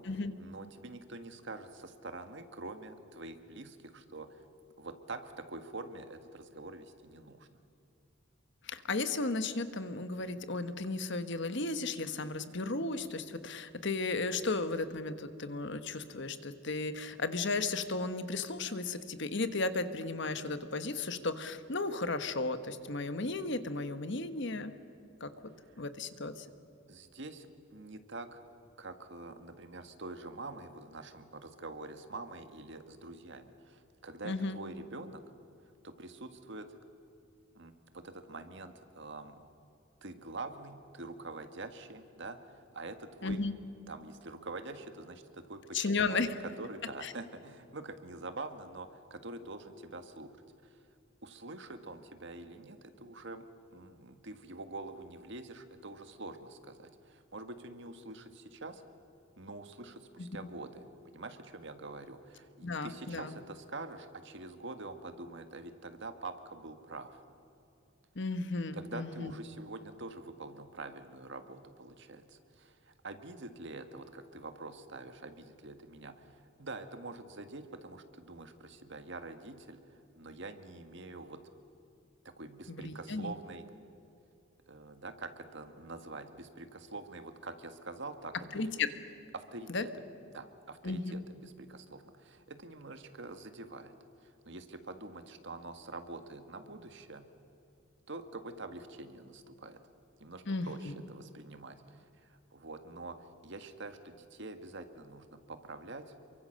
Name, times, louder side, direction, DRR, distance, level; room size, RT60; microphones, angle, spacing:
voice 1, 0.4-4.4 4.8-7.5 26.9-28.4 28.8-35.2 35.8-36.7 37.6-39.4 40.0-43.4 43.9-46.2 46.6-50.3 50.6-50.7 51.2-53.5 53.7-58.8 59.4-60.8 61.1-67.2 68.7-81.4 82.3-83.7 84.7-88.8 89.3-89.9 90.3-93.9 94.2-97.3 98.1-99.8 100.2-106.2, right 2 dB, 60° right, 8 dB, 1.8 m, -46 dB
voice 2, 8.6-24.7 25.2-25.3 25.8-26.5 34.2-34.6 43.2-43.5 45.7-46.4 47.0-47.1 60.2-60.3 62.6-63.3 68.1-69.3 82.7-83.3 88.5-88.9 89.7-89.8 90.8-91.1 100.5-100.9, left 3 dB, 60° left, 10 dB, 1.3 m, -34 dB
28.5 x 23.5 x 6.6 m, 2.6 s
head